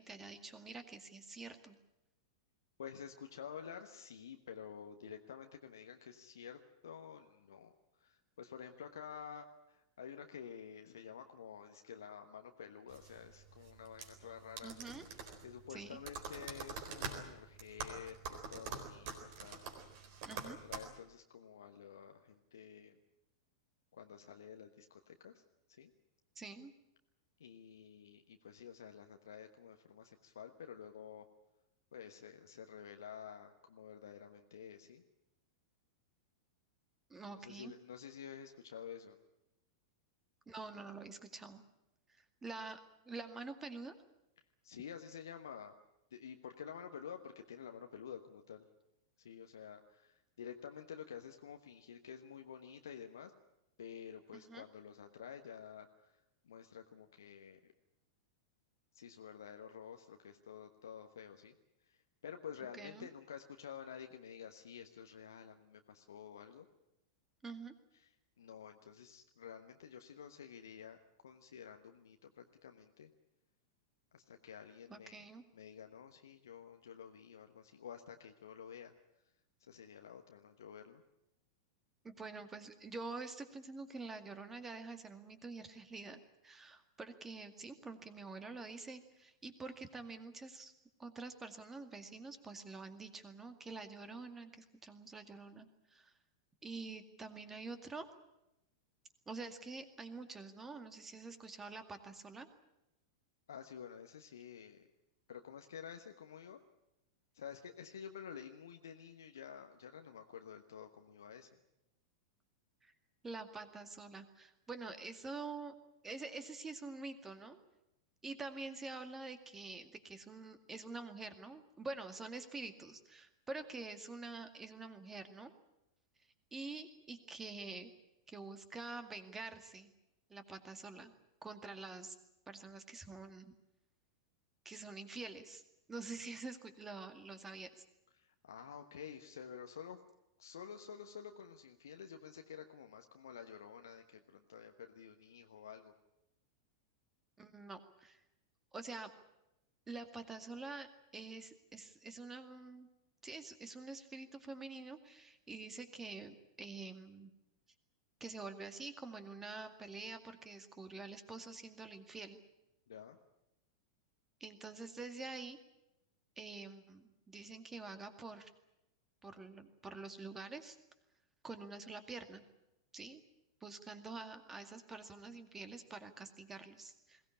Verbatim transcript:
te haya dicho, mira que sí es cierto. Pues he escuchado hablar, sí, pero directamente que me digan que es cierto, no. Pues por ejemplo acá hay una que se llama como, es que la mano peluda, o sea, es como una vaina toda rara, Ujú, que sí. supuestamente es como una mujer que es toda bonita acá y Ujú, atrae entonces como a la gente cuando sale de las discotecas, ¿sí? sí. Y, y pues sí, o sea, las atrae como de forma sexual, pero luego pues se, se revela como verdaderamente es, ¿sí? No Ok. sé si, no sé si habéis escuchado eso. No, no, no lo había escuchado. La, la mano peluda. Sí, así se llama. De- ¿Y por qué la mano peluda? Porque tiene la mano peluda como tal. Sí, o sea, directamente lo que hace es como fingir que es muy bonita y demás, pero pues Ujú. cuando los atrae ya muestra como que sí, su verdadero rostro, que es todo, todo feo, ¿sí? Pero pues Ok. realmente nunca he escuchado a nadie que me diga, sí, esto es real, a mí me pasó o algo. Ujú. No, entonces realmente yo sí lo seguiría considerando un mito prácticamente hasta que alguien Ok. me, me diga, no, sí, yo, yo lo vi o algo así, o hasta que yo lo vea. Esa sería la otra, ¿no? Yo verlo. Bueno, pues yo estoy pensando que la Llorona ya deja de ser un mito y es realidad. Porque sí, porque mi abuelo lo dice y porque también muchas otras personas, vecinos, pues lo han dicho, ¿no? Que la Llorona, que escuchamos la Llorona. Y también hay otro, o sea, es que hay muchos, ¿no? No sé si has escuchado la pata sola. Ah, sí, bueno, ese sí. Pero ¿cómo es que era ese? ¿Cómo iba? O sea, es que, es que yo me lo leí muy de niño y ya, ya ahora no me acuerdo del todo cómo iba ese. La pata sola. Bueno, eso, ese, ese sí es un mito, ¿no? Y también se habla de que, de que es un, es una mujer, ¿no? Bueno, son espíritus, pero que es una, es una mujer, ¿no? Y, y que, que busca vengarse la pata sola contra las personas que son, que son infieles. No sé si has escu- lo, lo sabías. Ah, ok, severo. Solo, solo, solo, solo con los infieles. Yo pensé que era como más como la Llorona de que de pronto había perdido un hijo o algo. No. O sea, la pata sola es, es, es una, mm, sí, es, es un espíritu femenino y dice que, em, que se volvió así como en una pelea porque descubrió al esposo siéndole infiel. ¿Ya? Entonces desde ahí em, dicen que vaga por, por, lo- por los lugares con una sola pierna, ¿sí? Buscando a, a esas personas infieles para castigarlos.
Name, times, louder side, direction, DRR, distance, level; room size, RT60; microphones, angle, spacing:
voice 1, 0.0-1.8 14.6-15.0 15.7-16.0 20.3-20.6 26.4-26.7 37.1-37.7 40.5-41.6 42.2-42.8 43.1-44.0 54.3-54.6 62.8-63.1 67.4-67.7 74.9-75.4 82.0-90.7 91.0-96.1 96.6-98.1 99.3-102.5 112.8-112.9 113.2-115.7 116.0-117.6 118.2-125.5 126.5-127.9 128.3-129.9 130.3-131.1 131.4-132.2 132.5-133.5 134.6-135.6 135.9-137.7 147.4-148.2 148.7-149.1 149.9-152.9 153.2-157.3 158.2-162.4 164.4-165.6 166.4-168.5 169.2-170.8 171.4-172.4 172.9-173.2 173.6-177.2, right 3 dB, 15° right, 8 dB, 2.1 m, -47 dB
voice 2, 2.8-7.7 8.0-14.7 15.1-19.6 20.0-20.1 20.4-22.9 23.9-25.4 25.7-25.9 27.4-31.3 31.9-35.0 37.3-39.2 44.6-45.7 46.1-48.6 49.2-53.3 53.8-57.7 58.9-61.5 61.8-66.7 68.0-71.0 71.2-73.1 74.1-75.2 75.5-78.9 79.6-81.0 103.5-104.9 105.3-106.6 107.3-111.5 138.2-140.0 140.4-145.9 162.9-163.2, left 8 dB, 65° left, 5 dB, 1.2 m, -50 dB
Macbook Keyboard, 12.9-20.8, right 4 dB, 45° right, 4.1 m, -46 dB
21.5 x 18.0 x 9.9 m, 0.88 s
figure-of-eight pair, 95°, 2 cm